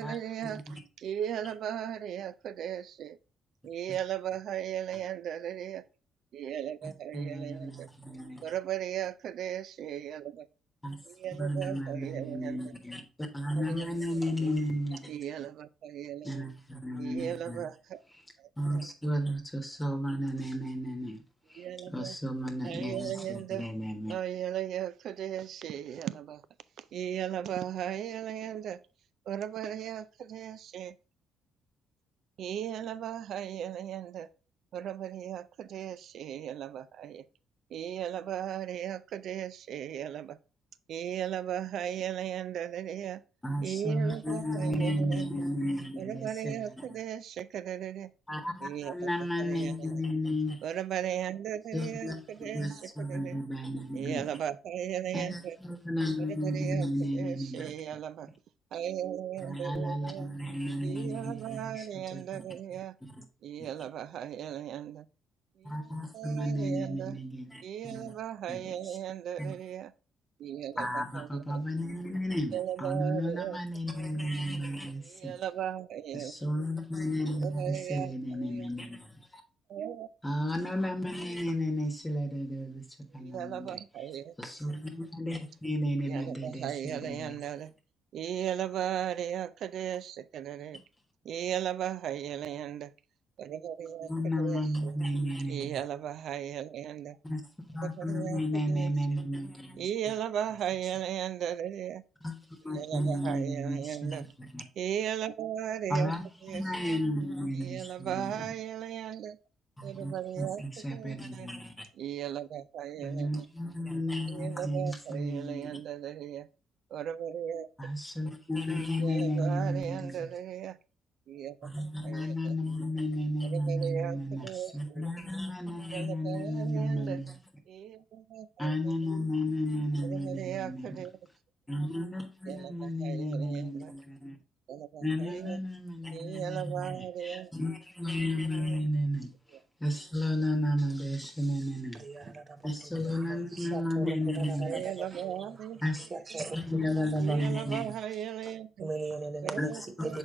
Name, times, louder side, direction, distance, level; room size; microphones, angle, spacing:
voice 1, 0.0-3.2 3.6-5.8 6.3-7.9 8.4-10.5 11.1-12.6 13.6-13.9 14.3-14.6 15.1-16.4 17.0-18.0 18.4-18.8 21.6-22.2 22.6-23.7 24.1-26.4 26.8-28.8 29.3-31.0 32.4-34.3 34.7-37.3 37.7-40.4 40.9-43.2 43.6-45.3 46.0-48.1 48.6-49.1 49.4-50.0 50.6-53.4 53.9-55.6 56.3-56.9 57.1-58.3 58.7-60.3 60.8-63.0 63.4-65.1 65.6-67.2 67.6-69.9 70.4-71.6 72.5-73.6 73.9-74.1 75.0-76.3 77.4-78.7 79.7-80.1 83.2-84.3 86.1-87.7 88.1-90.8 91.2-92.9 93.4-94.1 94.4-94.9 95.5-97.2 97.8-98.9 99.8-102.0 102.7-104.2 104.8-106.1 106.4-107.0 107.6-109.4 109.8-110.6 110.9-111.5 112.0-113.3 114.3-116.5 116.9-117.7 119.0-120.8 121.3-121.7 122.0-122.6 123.4-125.1 125.9-127.2 127.7-128.9 130.0-131.1 132.5-133.9 134.7-135.6 136.1-137.5 138.6-138.8 144.6-145.8 146.3-146.6 147.2-148.9 149.4-150.2, right 10 dB, 70° right, 0.4 m, -37 dB
voice 2, 6.8-8.4 10.8-11.0 11.4-15.2 16.2-17.7 18.6-21.2 21.5-24.1 43.4-47.0 48.3-50.6 51.7-54.3 55.1-57.7 59.4-62.4 63.0-63.1 63.6-63.7 65.6-68.1 68.5-68.6 69.4-69.5 70.8-75.3 76.1-79.4 80.2-82.8 83.1-83.8 84.4-87.4 94.1-95.8 97.2-97.4 97.7-99.9 102.2-104.6 105.9-106.2 106.5-108.5 109.8-111.8 113.0-115.8 117.8-120.3 121.6-127.4 128.6-131.0 131.7-134.4 135.0-142.0 142.6-144.8 145.8-146.1 146.5-147.9 148.4-148.5 149.6-150.2, equal, 15° left, 1.3 m, -33 dB
voice 3, 142.0-142.7 143.1-145.4 146.1-146.6 146.8-147.4 148.8-149.7 150.0-150.2, right 3 dB, 40° right, 0.9 m, -39 dB
6.4 x 4.5 x 3.7 m
cardioid pair, 90°, 0 cm